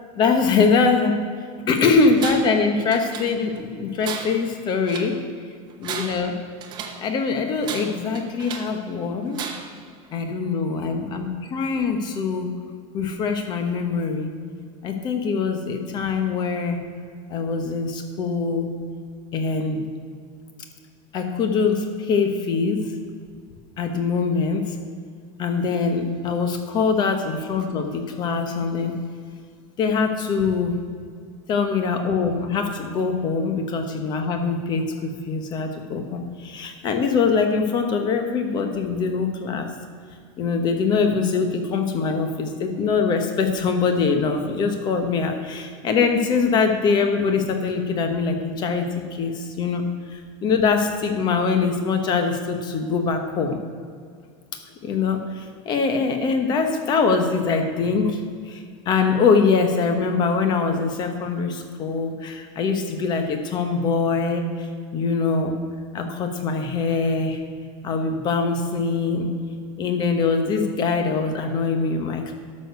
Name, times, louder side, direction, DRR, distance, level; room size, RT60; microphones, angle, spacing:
voice 1, 0.2-1.2 1.7-5.2 5.8-6.3 7.0-9.4 10.1-12.5 12.9-14.3 14.8-16.8 17.3-18.7 19.3-19.9 21.1-22.8 23.8-24.7 25.4-28.9 29.8-30.7 31.5-39.7 40.4-49.8 50.1-53.6 54.8-58.2 58.5-64.7 64.9-65.5 65.9-67.4 67.8-69.3 69.8-72.3, left 4 dB, 25° left, 5 dB, 1.0 m, -23 dB
Tools, 2.2-2.6 2.9-3.6 4.0-5.2 5.7-7.1 7.6-8.8 9.3-9.8, right 7 dB, 25° right, 0.9 m, -34 dB
12.0 x 6.5 x 6.7 m, 2.1 s
supercardioid pair, 175°, 17 cm